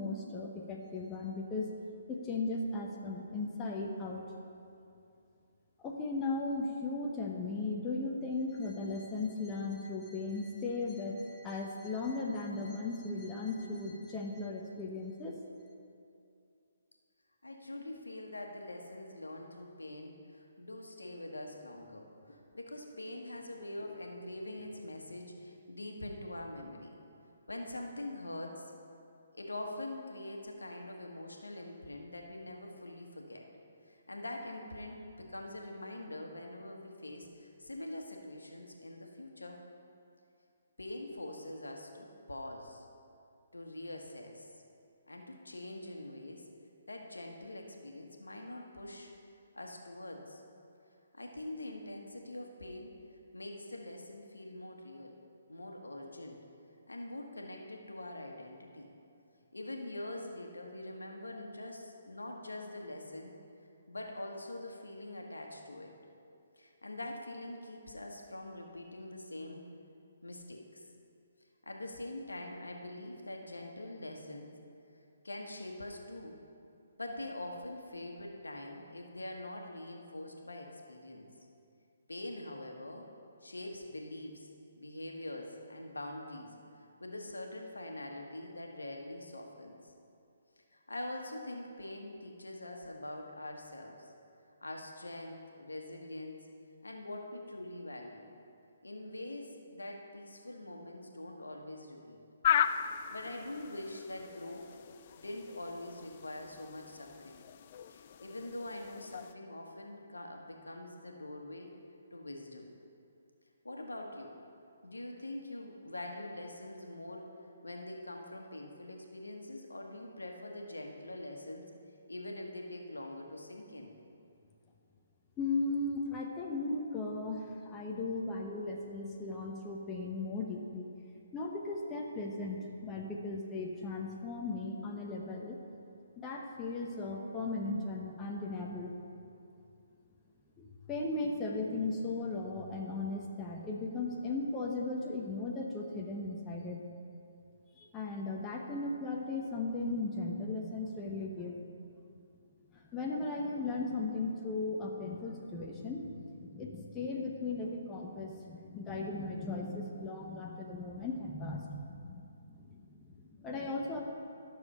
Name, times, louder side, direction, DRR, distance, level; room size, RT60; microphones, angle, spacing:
voice 1, 0.0-1.7 2.1-4.2 5.8-15.4 125.4-130.9 131.3-135.6 136.2-138.9 140.6-146.8 147.8-151.6 152.7-164.1, left 3 dB, 15° left, -1 dB, 0.9 m, -37 dB
voice 2, 17.4-26.9 27.5-28.7 29.3-33.5 33.8-39.6 40.8-42.8 43.5-44.5 45.1-46.4 46.9-49.1 49.5-50.4 51.1-52.9 53.3-55.2 55.5-56.4 56.9-58.9 59.5-63.3 63.9-65.9 66.6-69.6 70.2-70.8 71.6-74.5 75.2-76.4 77.0-81.3 82.1-83.1 83.4-84.5 84.7-86.5 87.0-89.9 90.7-94.1 94.6-96.4 96.8-98.3 98.8-102.2 103.1-104.7 105.2-107.4 107.9-111.7 112.1-112.7 113.6-114.3 114.8-117.3 117.6-121.7 122.1-123.9, left 1 dB, 75° left, 2 dB, 1.4 m, -44 dB
sound 1, 102.4-109.3, left 9 dB, 35° left, 0.3 m, -37 dB
12.5 x 6.6 x 5.5 m, 2.6 s
figure-of-eight pair, 135°, 0 cm